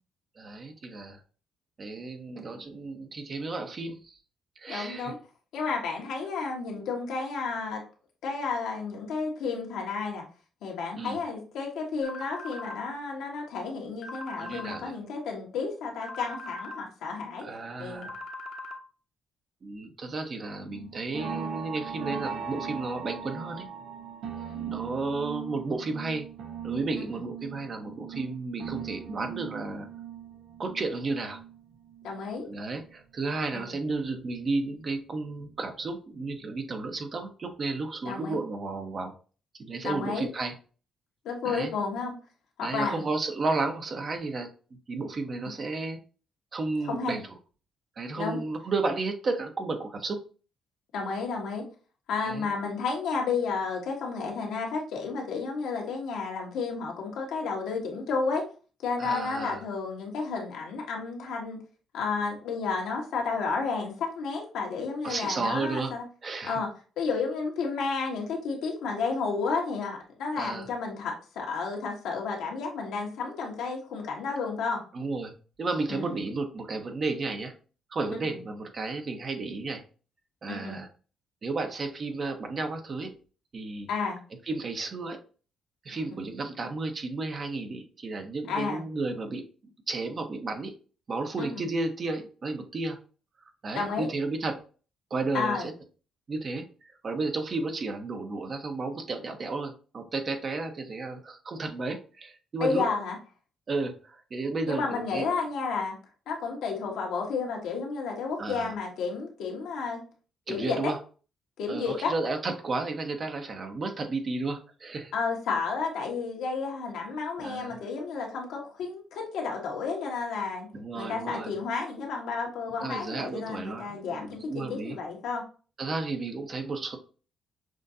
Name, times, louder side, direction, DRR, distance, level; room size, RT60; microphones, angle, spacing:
voice 1, 0.4-1.2 1.8-4.2 4.6-5.1 11.0-11.2 14.4-15.0 17.4-18.2 19.6-23.7 24.5-26.3 26.6-29.9 30.6-31.4 32.4-39.1 39.6-40.5 41.4-41.7 42.6-44.5 44.9-46.0 46.5-47.3 48.0-50.2 52.2-52.5 59.0-59.6 65.0-65.9 66.2-66.6 70.4-70.7 74.9-75.3 75.6-77.5 77.9-79.8 80.4-80.9 81.4-83.1 83.5-83.9 84.5-85.2 85.8-89.5 89.9-90.7 91.1-93.0 93.6-94.6 95.1-95.7 96.3-102.9 103.7-105.3 108.4-108.7 110.5-111.0 111.7-115.1 117.4-117.8 120.7-121.5 122.8-125.0 125.8-127.0, right 3 dB, 45° right, 5 dB, 0.8 m, -33 dB
voice 2, 4.7-5.2 5.5-7.8 8.2-10.2 10.6-17.4 17.8-18.1 24.4-24.6 27.1-27.2 32.0-32.4 33.5-33.8 38.0-38.4 39.8-40.3 41.2-42.1 42.7-43.0 46.8-47.1 48.2-48.4 50.9-51.6 52.1-58.4 58.8-61.6 61.9-66.0 66.4-66.7 67.0-74.8 75.9-76.2 80.5-80.8 83.9-84.2 85.9-86.0 88.5-88.8 91.4-91.5 93.7-94.1 95.3-95.7 102.6-103.2 104.7-105.9 106.3-110.0 110.5-110.9 111.6-112.1 115.1-120.7 120.9-125.4, left 4 dB, 85° left, 0 dB, 1.3 m, -31 dB
sound 1, 12.0-12.8 14.0-14.8 16.0-16.8 18.0-18.8, left 2 dB, 60° left, 0.9 m, -40 dB
sound 2, 20.7-32.8 33.2-34.8 35.2-35.5 35.8-35.9, right 7 dB, 80° right, 0.7 m, -40 dB
6.2 x 2.6 x 2.6 m, 0.38 s
cardioid pair, 90°, 0 cm